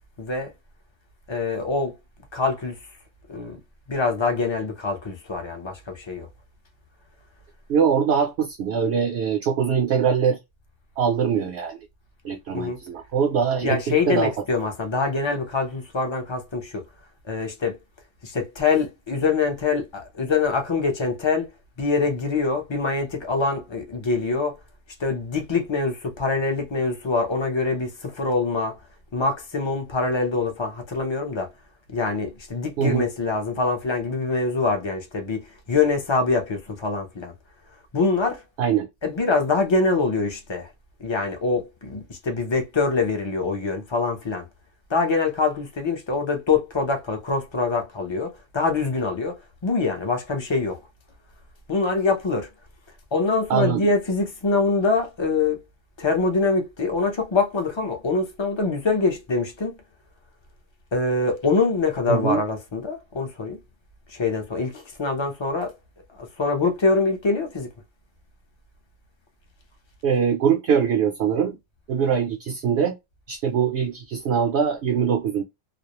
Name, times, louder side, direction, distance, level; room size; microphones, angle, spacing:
voice 1, 0.2-0.5 1.3-1.9 2.3-2.8 3.3-3.6 3.9-6.3 12.5-12.8 13.6-16.8 17.3-17.8 18.2-21.5 21.8-24.6 25.0-28.8 29.1-31.5 31.9-35.4 35.7-37.3 37.9-38.4 39.0-40.7 41.0-44.4 44.9-50.8 51.7-52.5 53.1-55.6 56.0-59.8 60.9-63.6 64.1-65.8 66.1-67.7, left 4 dB, 35° left, 0.5 m, -24 dB
voice 2, 7.7-10.4 11.0-11.8 12.2-14.3 32.8-33.1 38.6-38.9 53.5-53.9 62.1-62.4 70.0-71.6 71.9-73.0 73.3-75.4, right 7 dB, 65° right, 0.8 m, -22 dB
2.4 x 2.0 x 2.9 m
omnidirectional pair, 1.3 m